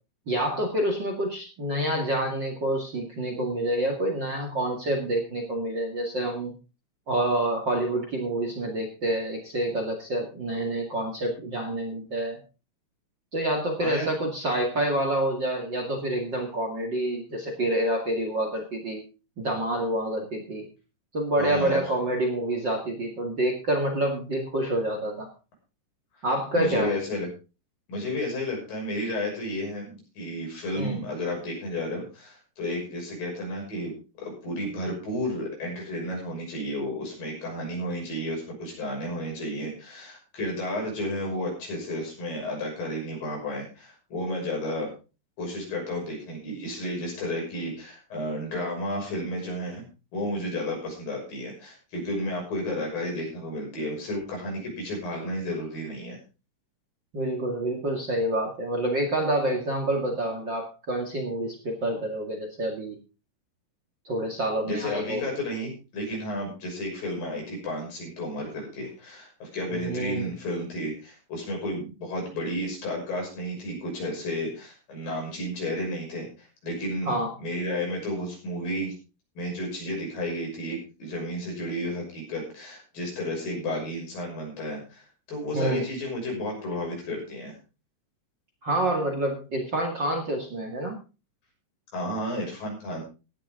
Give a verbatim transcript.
या तो फिर उसमें कुछ नया जानने को सीखने को मिले या कोई नया कॉन्सेप्ट देखने को मिले, जैसे हम हॉलीवुड की मूवीज में देखते हैं, एक से एक अलग से नए नए कॉन्सेप्ट जानने मिलते हैं। तो या तो फिर ऐसा कुछ साईफाई वाला हो जाए, या तो फिर एकदम कॉमेडी, जैसे फिर हेरा फेरी हुआ करती थी, धमाल हुआ करती थी। तो बढ़िया हाँ बढ़िया यार, कॉमेडी मूवीज आती थी, तो देखकर मतलब दिल खुश हो जाता था। आपका मुझे क्या भी है? ऐसा ही लग मुझे भी ऐसा ही लगता है। मेरी राय तो ये है कि फिल्म हम्म। अगर आप देखने जा रहे हो तो एक, जैसे कहते हैं ना कि पूरी भरपूर एंटरटेनर होनी चाहिए। वो उसमें एक कहानी होनी चाहिए, उसमें कुछ गाने होने चाहिए, किरदार जो है वो अच्छे से उसमें अदाकारी निभा पाए। वो मैं ज्यादा कोशिश करता हूँ देखने की। इसलिए जिस तरह की अ, ड्रामा फिल्में जो हैं वो मुझे ज्यादा पसंद आती हैं, क्योंकि उनमें आपको एक अदाकारी देखने को मिलती है, सिर्फ कहानी के पीछे भागना ही जरूरी नहीं है। बिल्कुल बिल्कुल सही बात है। मतलब एक आध आप एग्जांपल बताओ, मतलब आप कौन सी मूवीज प्रेफर करोगे, जैसे अभी थोड़े सालों में जैसे आई अभी हो। का तो नहीं, लेकिन हाँ, जैसे एक फिल्म आई थी पान सिंह तोमर करके, अब क्या बेहतरीन हम्म। फिल्म थी। उसमें कोई बहुत बड़ी स्टार कास्ट नहीं थी, कुछ ऐसे नामचीन चेहरे नहीं थे, लेकिन हाँ। मेरी राय में तो उस मूवी में जो चीजें दिखाई गई थी, एक जमीन से जुड़ी हुई हकीकत, जिस तरह से एक बागी इंसान बनता है, तो वो सारी हम्म। चीजें मुझे बहुत प्रभावित करती हैं। हाँ, और मतलब इरफान खान थे उसमें, है ना? हाँ हाँ, इरफान खान।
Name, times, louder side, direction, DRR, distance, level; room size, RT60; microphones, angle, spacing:
voice 1, 0.3-6.5 7.1-12.4 13.3-19.0 19.4-20.7 21.1-25.3 26.2-27.0 30.7-31.0 57.1-63.0 64.0-65.2 69.7-70.3 77.1-77.3 85.5-85.8 88.6-91.0, right 1 dB, 35° right, 3 dB, 2.3 m, -27 dB
voice 2, 21.4-21.8 26.1-26.2 26.5-27.3 27.9-44.9 45.4-49.8 50.1-56.2 64.7-78.9 79.4-87.6 91.9-93.0, left 1 dB, 75° left, 1 dB, 7.9 m, -32 dB
16.0 x 11.0 x 3.7 m, 0.33 s
omnidirectional pair, 4.0 m